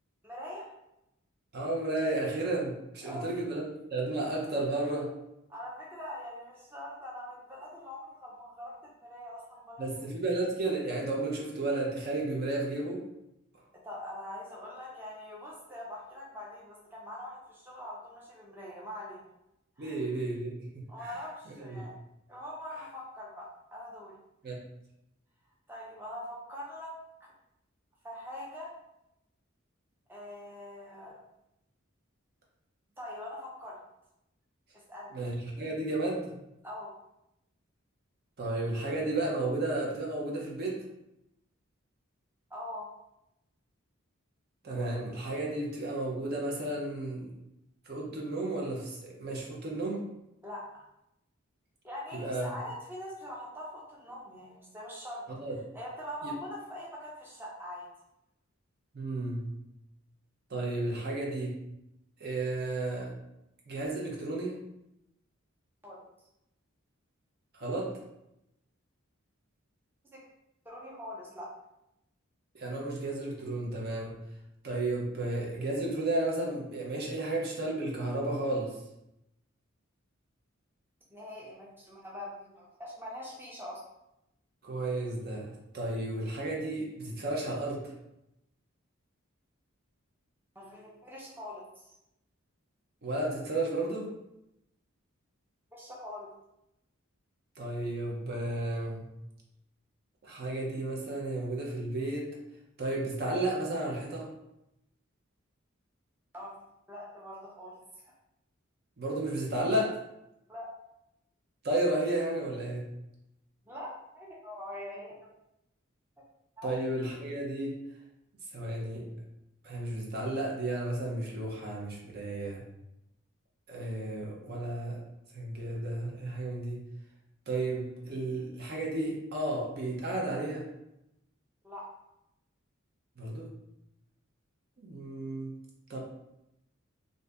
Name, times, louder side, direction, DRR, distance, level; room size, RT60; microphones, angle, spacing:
voice 1, 0.2-0.7 3.0-3.3 5.5-10.1 13.8-19.3 19.8-20.0 20.9-21.9 22.3-24.2 25.7-26.9 28.0-28.7 30.1-31.2 33.0-33.8 34.7-35.2 36.6-36.9 42.5-42.9 50.4-50.8 51.8-55.2 55.7-57.9 65.8-66.1 70.1-70.2 70.6-71.5 81.1-83.8 90.6-91.9 95.7-96.3 106.3-106.5 106.9-107.8 108.0-108.1 110.5-110.7 113.7-115.3 116.6-116.7 131.6-131.9, left 1 dB, 10° right, -5 dB, 0.5 m, -43 dB
voice 2, 1.5-5.1 9.8-13.0 19.8-21.1 21.6-21.9 24.4-24.6 35.1-36.3 38.4-40.8 44.6-47.3 47.9-50.0 52.1-52.5 55.4-55.6 56.2-56.3 58.9-59.5 60.5-61.6 62.2-63.1 63.7-64.6 67.5-67.9 72.5-74.2 74.6-78.7 84.6-85.5 85.7-87.8 93.0-94.1 97.6-99.1 100.2-102.3 102.8-104.3 109.0-109.9 111.6-112.9 116.6-117.7 118.5-119.0 119.6-122.6 123.7-125.0 125.3-126.8 127.5-130.6 133.2-133.5 134.8-135.5 135.9-136.0, right 2 dB, 50° right, -2 dB, 0.7 m, -33 dB
2.6 x 2.6 x 3.4 m, 0.86 s
head